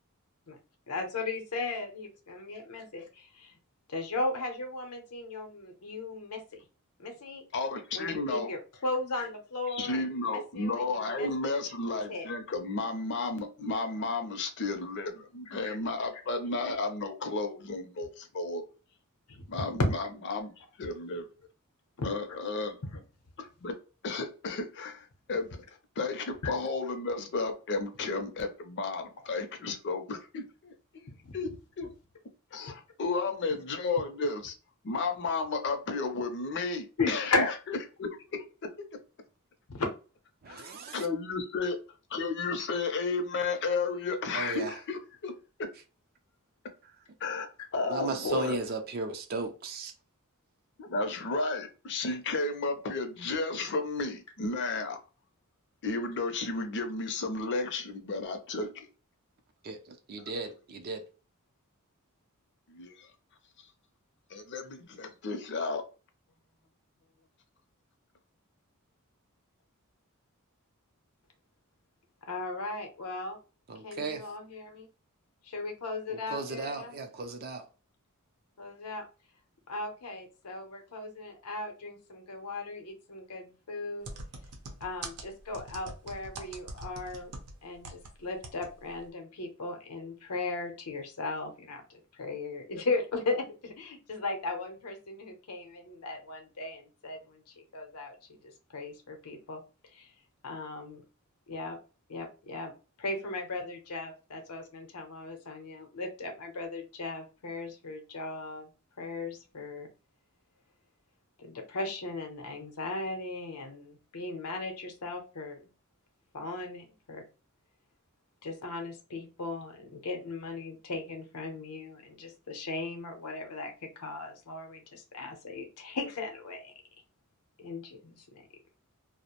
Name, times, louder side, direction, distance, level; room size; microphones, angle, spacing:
voice 1, 0.9-3.0 3.4-3.6 3.9-6.6 7.0-7.4 7.9-11.3 11.9-12.3 15.5-15.8 16.1-16.2 19.3-20.0 22.0-22.1 22.9-23.0 26.4-26.5 31.2-31.4 37.0-37.5 39.7-39.9 72.2-73.4 73.8-74.9 75.4-77.0 78.6-79.1 79.7-84.1 84.8-87.3 87.6-98.2 98.4-99.6 99.9-100.1 100.4-101.0 101.5-101.8 102.1-102.7 103.0-108.7 109.0-109.9 111.4-115.6 116.3-117.2 118.4-126.7 127.6-128.4, left 3 dB, 90° left, 0.7 m, -36 dB
voice 2, 7.5-8.5 9.7-18.6 19.5-20.0 20.3-21.3 22.0-22.8 23.4-23.8 24.0-25.6 26.0-31.1 31.3-31.5 31.8-31.9 32.5-34.5 34.8-37.4 38.0-38.1 40.5-41.8 42.1-45.3 47.2-47.5 47.7-48.6 50.8-55.0 55.8-58.9 62.7-63.1 64.3-65.8, left 3 dB, 55° left, 0.5 m, -33 dB
voice 3, 40.4-41.1 44.3-44.8 46.8-46.9 47.9-49.9 59.6-61.1 73.7-74.3 76.1-77.7, right 3 dB, 45° right, 0.4 m, -36 dB
sound 1, 84.1-88.1 88.4-88.7 89.0-89.1, right 2 dB, 90° right, 0.6 m, -43 dB
2.4 x 2.0 x 2.9 m
head